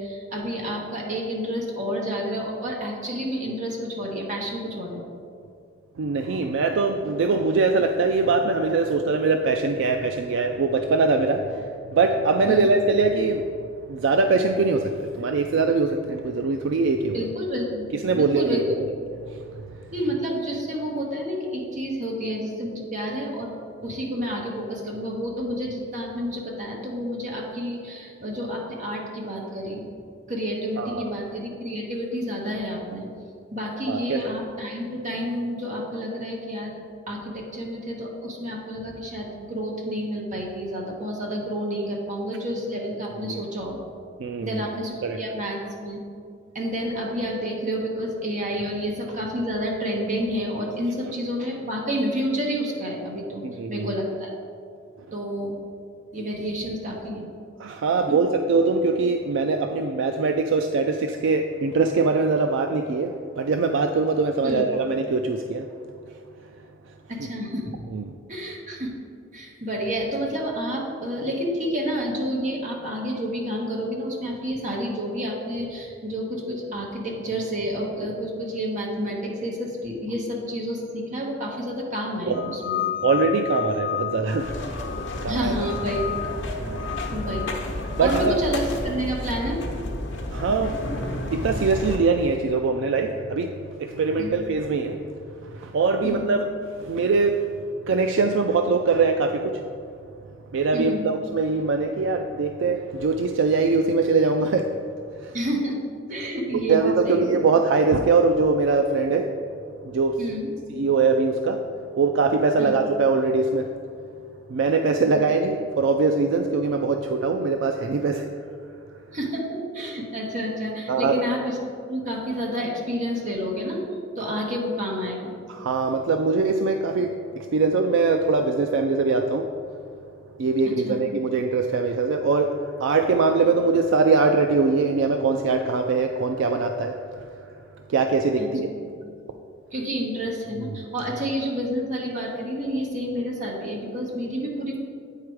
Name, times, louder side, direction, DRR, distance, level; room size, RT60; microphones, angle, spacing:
voice 1, 0.0-5.0 12.5-12.7 17.1-18.8 19.9-29.8 30.3-33.1 33.5-36.7 37.1-43.8 44.4-46.0 46.5-53.4 53.7-54.3 55.1-55.6 56.1-57.3 64.4-64.6 67.1-67.7 68.3-68.9 69.3-82.8 85.3-86.3 87.1-87.6 88.0-89.8 94.2-94.3 96.0-96.4 100.7-101.1 105.3-105.8 106.1-107.2 110.2-110.5 112.6-112.8 115.0-115.2 119.1-123.8 124.1-125.3 130.8-131.0 138.4-138.5 139.0-139.1 139.7-144.8, equal, 40° right, -2 dB, 1.3 m, -29 dB
voice 2, 6.0-13.4 13.9-17.3 17.9-18.6 19.3-19.6 30.8-31.1 33.9-34.2 43.3-43.4 44.2-44.6 45.0-45.2 53.4-53.9 57.6-65.7 67.9-68.1 82.3-82.4 83.0-84.6 85.2-85.5 86.6-86.8 87.9-88.4 90.3-95.0 95.4-97.4 97.9-99.6 100.5-104.7 105.2-105.4 106.5-109.3 109.8-110.2 110.8-111.6 112.0-113.7 114.5-118.3 120.9-121.2 125.5-129.5 130.4-132.5 132.8-137.3 137.9-138.7, right 4 dB, 65° right, 6 dB, 0.3 m, -22 dB
sound 1, 82.3-85.2 85.6-86.4 86.7-88.3, left 11 dB, 45° left, 0.4 m, -32 dB
sound 2, 84.4-92.0, left 1 dB, 65° left, 0.9 m, -31 dB
8.5 x 4.8 x 4.7 m, 2.3 s
head